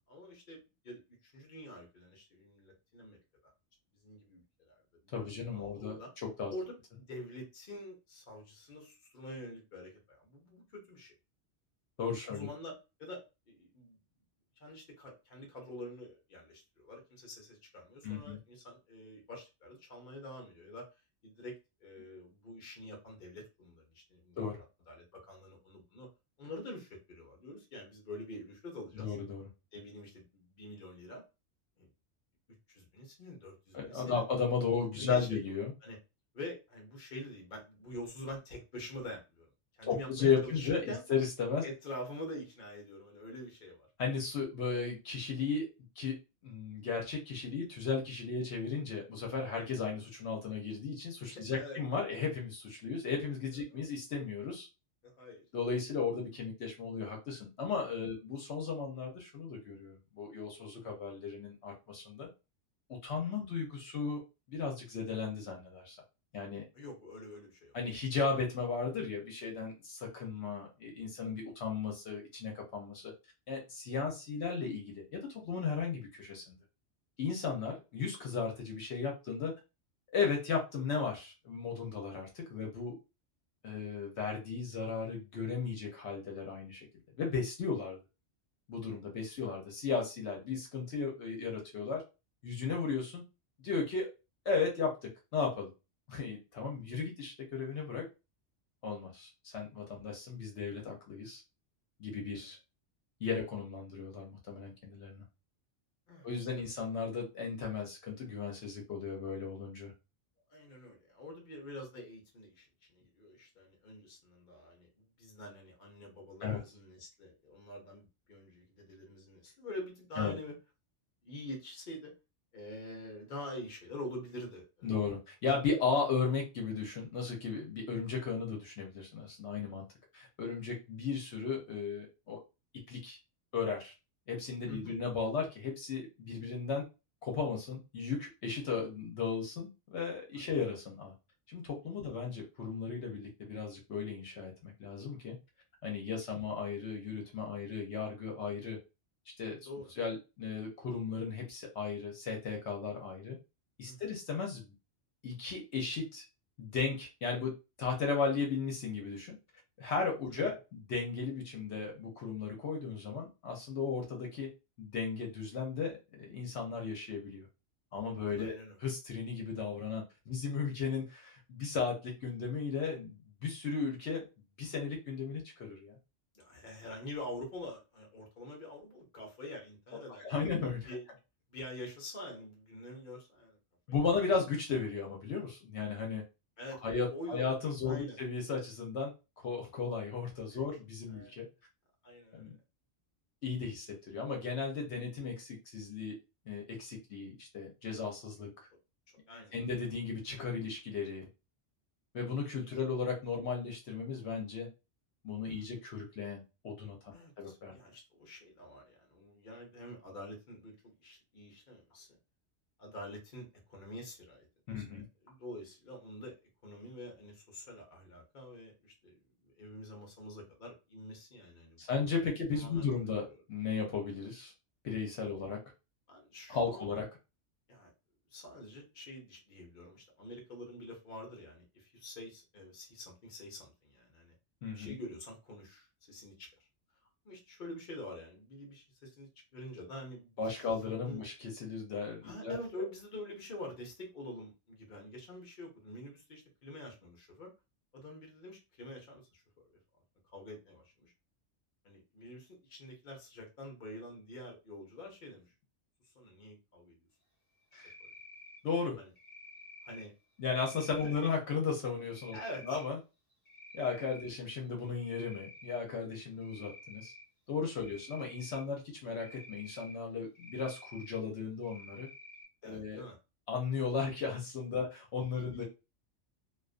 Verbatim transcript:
Ama işte ya üçüncü dünya ülkelerinde işte Latin Amerika'da, işte bizim gibi ülkelerde, Tabii canım orada çok daha orada sıkıntı. devletin savcısını susturmaya yönelik bir hareket var. Yani bu, bu kötü bir şey. Doğru O söylüyorsun. zaman da ya da e, kendi işte ka- kendi kadrolarını yerleştiriyorlar. Kimse ses çıkarmıyor. Hı Sonra hı. insan e, başlıklarda çalmaya devam ediyor. Ya da direkt e, bu işini yapan devlet kurumlarını işte ne bileyim, Doğru. Adalet Bakanlığı'nı onu bunu onlara da rüşvet veriyorlar. Diyoruz ki yani biz böyle bir rüşvet alacağız. Doğru doğru. Ne bileyim işte bir milyon lira. E, üç yüz bini senin, dört yüz bini senin. Adam, adama da o Gibi bir güzel şey. geliyor. Hani ve hani bu şey de değil. Ben bu yolsuzluğu ben tek başıma da yapmıyorum. Kendim Topluca yapmaya yapınca çalışırken ister istemez etrafımı da ikna ediyorum. Hani öyle bir şey var. hani su böyle kişiliği ki ımm, gerçek kişiliği tüzel kişiliğe çevirince bu sefer herkes aynı suçun altına girdiği için suçlayacak kim Evet. var? E, hepimiz suçluyuz. E, hepimiz gidecek miyiz? İstemiyoruz. Hayır. Dolayısıyla orada bir kemikleşme oluyor, haklısın. Ama, eee, bu son zamanlarda şunu da görüyorum, bu yolsuzluk haberlerinin artmasında. Utanma duygusu birazcık zedelendi zannedersem. Yani, Yok öyle öyle bir şey yok. hani, hicap etme vardır ya, bir şeyden sakınma, eee, insanın bir utanması, içine kapanması. Eee, siyasilerle ilgili ya da toplumun herhangi bir köşesinde insanlar yüz kızartıcı bir şey yaptığında, "Evet, yaptım, ne var?" modundalar artık ve bu, eee, verdiği zararı göremeyecek hâldeler aynı şekilde ve besliyorlar da. Bu durumda besliyorlar da. Siyasiler bir sıkıntı ya eee, yaratıyorlar, yüzüne vuruyorsun, diyor ki, "Evet, yaptık, ne yapalım?" Tamam, yürü git işte, görevini bırak. Olmaz. Sen vatandaşsın, biz devlet haklıyız gibi bir yere konumlandırıyorlar muhtemelen kendilerini. O Evet. yüzden insanlarda en temel sıkıntı güvensizlik oluyor böyle olunca. Aynen öyle ya. Orada bir biraz da eğitim de işin içine giriyor. İşte, hani, öncesinden daha, hani, bizden, hani, anne Evet, babalarımızın nesli, onlardan bir önceki dedelerimizin nesli böyle bir tık daha, evet. hani, iyi yetişseydi, eee, daha iyi şeyler olabilirdi. Eee, Doğru. Ya, bir ağ örmek gibi düşün. Nasıl ki bi bir örümcek ağını da düşünebilirsin aslında, aynı mantık. Örümcek bir sürü, eee, o iplik örer. Hepsini de Hı hı. birbirine bağlar ki hepsi birbirinden kopamasın, yük eşit ağa dağılsın ve işe Aynen. yarasın ağ. Şimdi toplumu da bence kurumlarıyla birlikte birazcık böyle inşa etmek lazım ki, hani, yasama ayrı, yürütme ayrı, yargı ayrı, işte, Doğru. sosyal, eee, kurumların hepsi ayrı, S T K'lar ayrı. Hı İster hı. istemez iki eşit denk, yani bu tahterevalliye binmişsin gibi düşün. Her Evet. uca dengeli biçimde bu kurumları koyduğun zaman aslında o ortadaki denge, düzlemde, eee, insanlar yaşayabiliyor. Ama böyle Aynen öyle. hız treni gibi davranan, bizim ülkenin bir saatlik gündemiyle bir sürü ülke bir senelik gündemini çıkarır ya. Ya, he herhangi bir Avrupalı, hani, ortalama bir Avrupalı kafayı yer, intihar eder yani. Aynen öyle. Bir bir ay yaşasa yani, bu gündemi görse yani kafayı Bu yer. bana biraz güç de veriyor ama biliyor musun? Yani, hani, Evet, o hayat o yo hayatın zorluk aynen. seviyesi açısından ko kolay, orta, zor bizim Aynen. ülke. Aynen Hani, öyle. iyi de hissettiriyor ama genelde denetim eksiksizliği, eee, eksikliği, işte, cezasızlık, Çok çok aynen senin öyle. de dediğin gibi çıkar ilişkileri ve bunu kültürel olarak normalleştirmemiz bence bunu iyice körükleyen, odun atan Evet, ya, sebeplerden. işte, o şey de var yani. O genellikle hem adaletin böyle çok iş iyi işlememesi, adaletin ekonomiye sirayet Hı etmesi. hı. Dolayısıyla onun da ekonomi ve, hani, sosyal ahlaka ve, işte, evimize masamıza kadar inmesi yani, hani, bu Sence bunu peki biz bu tamamen durumda öngörüyorum. ne yapabiliriz bireysel olarak, Ben halk şunu olarak? yani sadece şey diş diyebiliyorum, işte, Amerikalıların bir lafı vardır ya, hani, "If you say eee, see something, say something." yani, hani, Hı bir şey hı. görüyorsan konuş, sesini çıkar. Ama işte şöyle bir şey de var yani, biri bir şey sesini çıkarınca da, hani, Baş biz de kaldıranın onun başı kesilir Ha, derler evet, öyle ya. bizde de öyle bir şey var, destek olalım gibi. Hani, geçen bir şey okudum, minibüste, işte, klimayı açmıyormuş şoför. Adamın biri de demiş ki, "Klimayı açar mısın şoför bey?" falan filan. Kavga etmeye başlamış. Hani, minibüsün içindekiler sıcaktan bayılan diğer yolcular şey demiş, "Sussana, niye kavga ediyorsun şoförle?" Doğru. Hani hani Yani aslında sen hani onların hakkını da savunuyorsun o konuda Evet. ama "Ya kardeşim şimdi bunun yeri mi? Ya kardeşim ne uzattınız?" Doğru söylüyorsun ama insanlar hiç merak etme, insanlarla biraz kurcaladığında onları, Evet, değil eee, mi? anlıyorlar ki aslında onların da İ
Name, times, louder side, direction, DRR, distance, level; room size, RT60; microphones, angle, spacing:
voice 1, 0.1-3.2 3.4-3.5 4.0-4.7 5.0-6.1 6.5-11.1 12.3-14.0 14.6-20.9 21.2-21.6 21.8-24.4 24.9-26.1 26.4-29.2 29.7-31.2 31.8-31.9 32.7-34.3 35.0-35.3 35.8-36.0 36.3-39.5 39.8-41.0 41.6-43.9 51.3-51.8 53.7-53.9 55.0-55.5 66.7-67.8 70.9-71.1 96.9-97.0 102.3-102.5 106.1-106.7 110.5-120.5 121.2-122.1 122.5-124.9 134.7-134.9 140.3-140.5 142.1-142.2 149.6-149.9 153.8-154.0 160.3-160.5 168.3-168.8 176.3-180.4 180.8-181.1 181.5-183.6 186.6-187.5 187.8-188.2 190.5-190.7 191.1-191.3 192.0-192.5 199.3-199.7 205.5-205.6 207.1-212.2 212.8-214.5 214.7-216.4 216.6-219.1 219.6-222.0 222.6-223.1 225.3-225.5 226.1-226.9 227.7-227.9 228.3-234.3 234.7-236.5 237.2-240.7 241.0-241.2 242.2-247.5 247.9-249.4 250.3-251.1 251.8-255.4 256.1-257.1 257.7-258.1 259.0-259.1 259.8-260.1 260.9-261.2 262.3-262.8 272.6-273.2 275.5-275.6, left 1 dB, 55° left, 1 dB, 0.9 m, -47 dB
voice 2, 5.1-6.5 12.0-12.5 18.0-18.4 24.4-24.6 29.0-29.5 33.7-35.7 39.8-41.6 44.0-45.7 46.0-46.2 46.4-54.7 55.5-62.3 63.0-64.2 64.5-66.0 66.3-66.7 67.7-73.0 73.5-76.6 77.2-79.5 80.1-83.0 83.6-86.9 87.2-88.0 88.7-92.0 92.4-93.2 93.6-94.1 94.5-95.0 95.3-95.7 96.1-98.0 98.8-101.4 102.0-102.6 103.2-105.2 106.2-109.9 116.4-116.6 120.2-120.4 124.8-129.9 130.1-132.4 132.9-133.2 133.5-133.9 134.3-136.8 137.2-141.1 141.5-145.4 145.8-148.8 149.4-149.6 150.0-153.4 153.8-154.7 155.2-156.2 156.6-157.5 157.8-159.4 159.8-164.5 164.8-167.5 167.9-174.2 174.6-176.0 180.2-180.9 183.9-186.2 186.8-191.5 192.3-192.6 193.4-196.1 196.5-198.5 199.5-201.3 202.1-204.7 205.2-207.8 214.7-215.1 221.8-224.5 224.8-225.6 226.5-227.0 234.6-234.9 240.4-242.6 257.7-257.9 258.6-259.0 260.4-262.4 262.6-263.0 263.7-267.1 267.5-272.1 272.6-273.0 273.5-275.6, left 5 dB, 75° left, 1 dB, 1.0 m, -35 dB
Cricket, 257.7-258.6 259.2-260.0 260.5-261.3 262.0-262.9 263.3-264.3 264.6-265.8 266.4-267.2 267.7-268.6 269.1-269.9 270.3-271.2 271.6-272.4, left 2 dB, 20° left, 1.2 m, -52 dB
2.4 x 2.3 x 2.4 m, 0.28 s
omnidirectional pair, 1.2 m